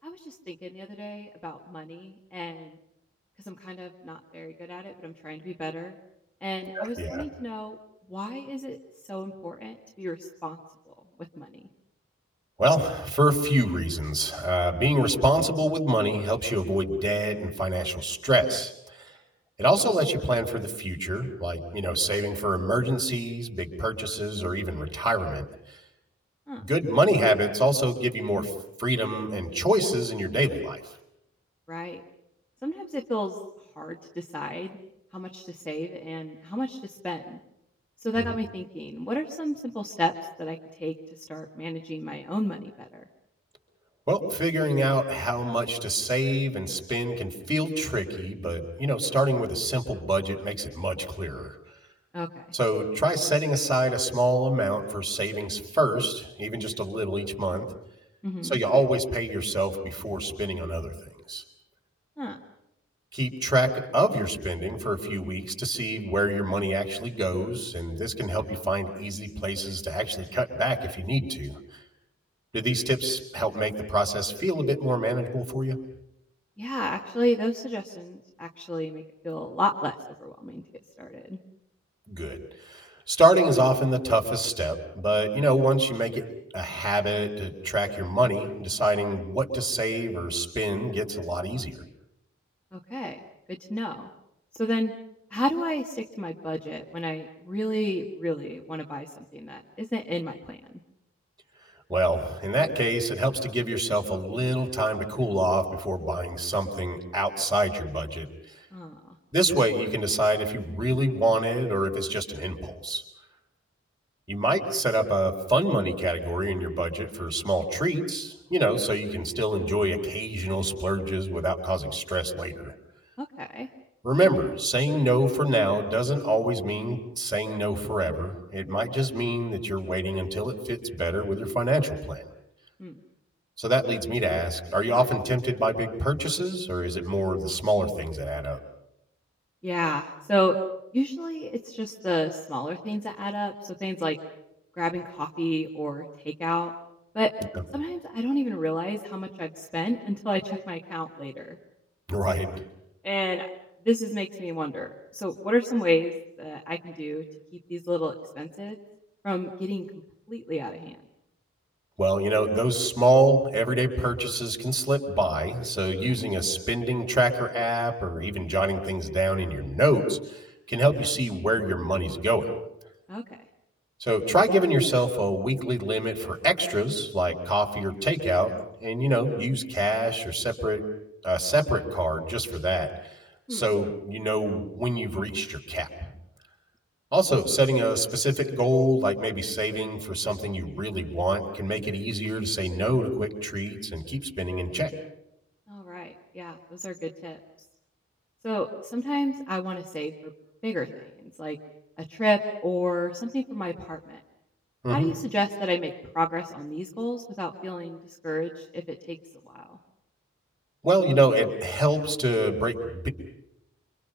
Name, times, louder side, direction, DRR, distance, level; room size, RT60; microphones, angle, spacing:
voice 1, 0.0-2.8 3.5-6.0 6.4-7.8 8.1-8.8 9.1-10.6 11.4-11.6 26.5-26.6 31.7-32.0 32.6-33.4 33.8-34.8 35.1-37.4 38.0-40.1 40.4-40.9 41.3-43.0 52.1-52.3 58.2-58.6 62.2-62.4 76.6-80.6 81.0-81.4 92.7-93.2 93.5-94.1 94.6-94.9 95.3-100.6 108.7-109.0 123.2-123.7 132.8-133.0 139.6-140.6 140.9-143.5 143.8-144.2 144.8-146.7 147.1-147.3 147.7-151.6 153.0-153.5 153.8-157.2 157.7-158.8 159.2-159.9 160.3-161.0 173.1-173.2 183.5-183.7 195.7-197.4 198.4-200.3 200.6-201.6 202.1-204.2 204.9-208.0 208.2-209.2 209.5-209.8, equal, 5° left, -1 dB, 1.8 m, -31 dB
voice 2, 6.7-7.2 12.6-19.1 19.6-25.8 26.6-28.5 28.8-30.8 38.1-38.2 44.1-51.5 52.5-57.7 58.4-61.4 63.1-71.8 72.5-75.8 82.1-86.2 86.5-91.8 101.9-108.3 109.3-113.0 114.3-122.7 124.0-132.3 133.6-138.6 152.1-152.6 162.0-172.5 174.0-178.5 178.8-180.8 181.2-183.2 183.5-186.1 187.1-194.9 204.8-205.1 210.8-213.1, right 1 dB, 20° right, 3 dB, 4.3 m, -26 dB
29.0 x 27.0 x 5.6 m, 0.80 s
head